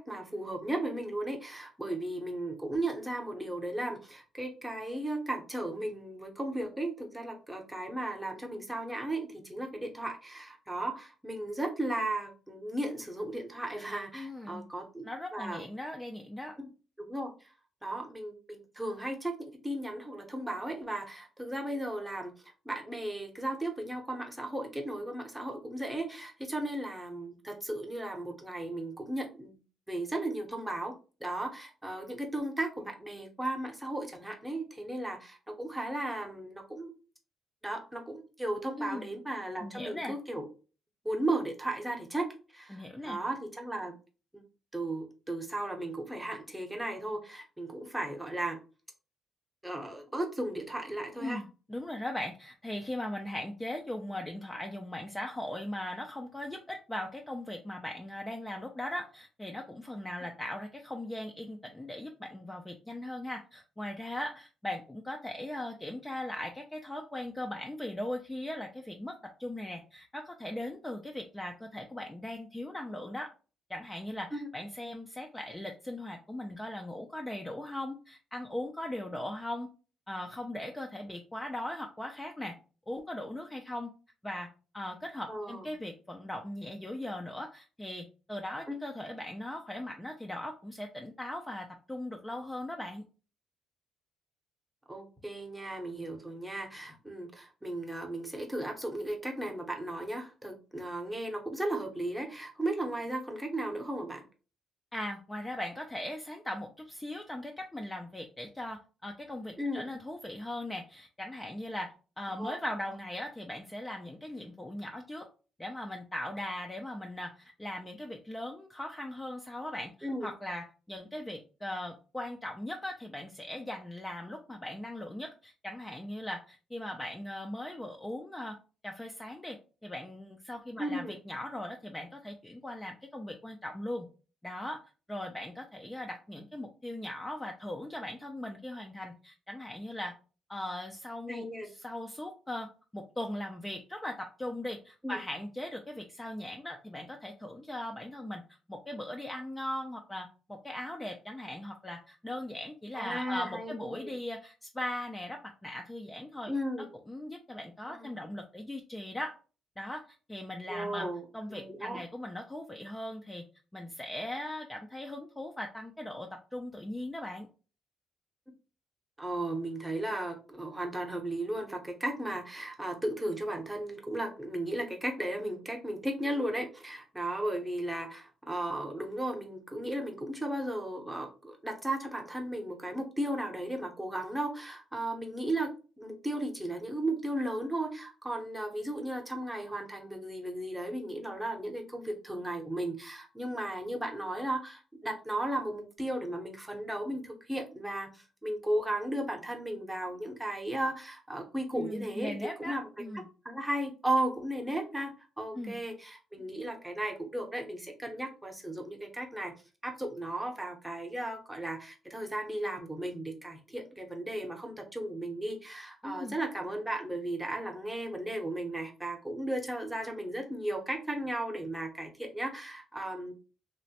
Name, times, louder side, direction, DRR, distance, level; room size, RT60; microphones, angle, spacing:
voice 1, 0.0-15.1 15.3-15.6 16.6-16.7 17.0-17.5 17.8-29.6 29.9-30.9 31.2-36.9 37.6-40.5 41.0-43.9 44.3-44.4 44.7-48.6 49.6-51.4 74.3-74.5 85.3-85.7 88.7-88.8 94.9-104.2 109.6-109.8 112.4-112.6 120.0-120.3 130.8-131.1 141.3-141.7 145.0-145.2 152.9-154.1 156.5-156.9 158.0-158.1 160.7-161.2 161.5-162.0 169.2-185.7 186.0-202.9 203.1-209.5 209.8-223.3, right 1 dB, 10° right, 2 dB, 0.7 m, -35 dB
voice 2, 14.1-14.7 15.0-16.6 38.8-39.0 39.6-40.1 42.7-43.2 51.2-73.3 73.7-79.7 80.1-82.6 82.9-83.9 84.2-84.5 84.7-93.0 104.9-115.3 115.6-128.6 128.8-134.1 134.4-134.8 135.1-140.1 140.5-148.4 148.7-156.5 156.8-159.3 159.8-160.0 160.3-161.1 161.3-163.4 163.7-167.5 201.7-203.2 205.5-205.8 216.0-216.3, left 1 dB, 10° left, 2 dB, 0.4 m, -39 dB
3.0 x 2.1 x 2.7 m, 0.35 s
cardioid pair, 90°, 0 cm